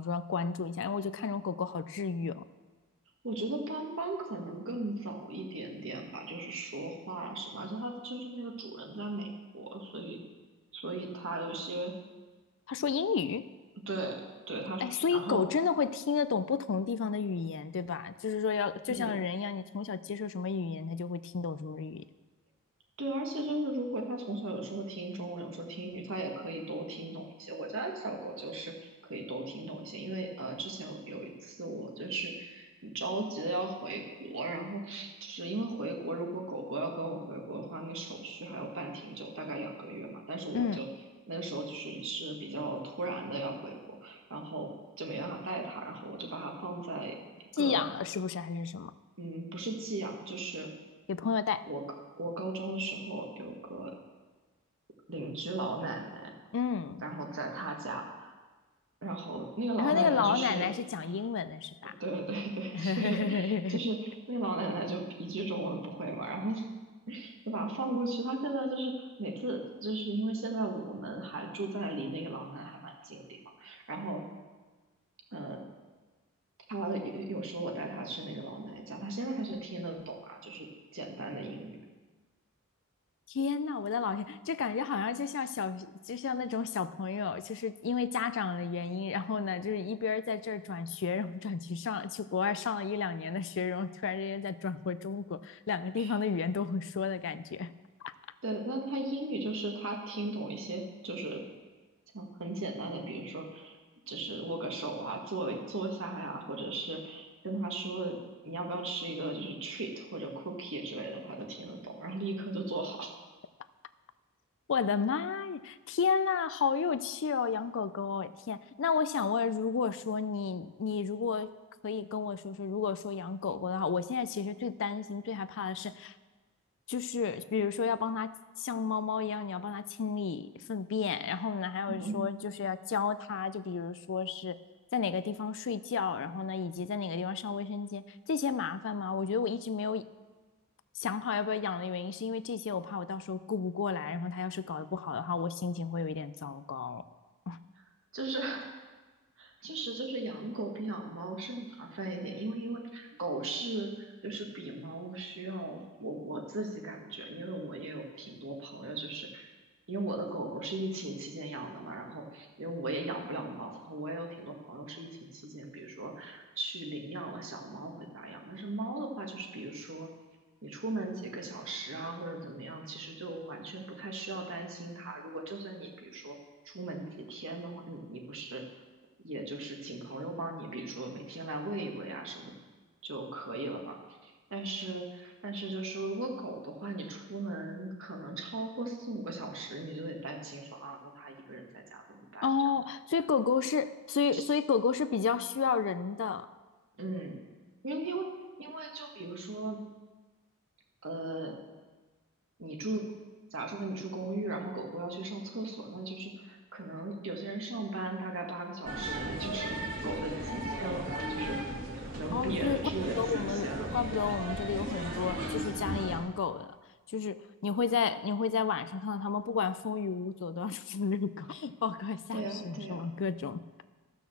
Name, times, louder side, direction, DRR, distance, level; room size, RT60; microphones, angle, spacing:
voice 1, 0.0-2.4 12.7-13.5 14.8-22.0 40.5-40.8 47.6-48.9 51.1-51.7 56.5-57.0 59.8-61.9 62.7-63.8 83.3-97.7 98.0-98.1 114.7-121.5 121.8-126.1 126.9-128.3 128.6-134.6 134.9-140.1 140.9-147.0 147.5-147.6 192.4-196.5 212.3-212.8 213.1-216.7 217.1-223.6, left 6 dB, 60° left, 13 dB, 0.4 m, -32 dB
voice 2, 3.2-9.3 9.5-10.2 10.7-11.9 13.9-15.4 18.9-19.1 23.0-28.7 29.0-40.9 41.3-44.7 45.0-47.2 47.6-47.9 49.2-50.7 51.7-51.8 52.2-54.0 55.1-56.3 57.0-58.3 59.0-60.7 62.0-66.7 67.1-74.2 75.3-75.6 76.7-81.8 96.0-96.1 98.4-101.4 102.1-103.8 104.1-108.2 108.4-113.1 132.0-132.2 148.1-148.7 149.4-159.5 159.9-170.1 170.6-176.4 176.7-178.6 179.2-182.5 183.0-192.7 194.3-194.4 197.0-197.4 197.8-198.3 198.6-199.9 201.0-201.6 202.6-203.1 203.5-209.8 210.0-211.6 212.2-214.0 214.2-214.4 222.3-223.1, right 2 dB, 60° right, 2 dB, 1.7 m, -37 dB
sound 1, 208.9-216.2, right 1 dB, 40° right, 2.0 m, -36 dB
14.0 x 6.2 x 7.0 m, 1.3 s
head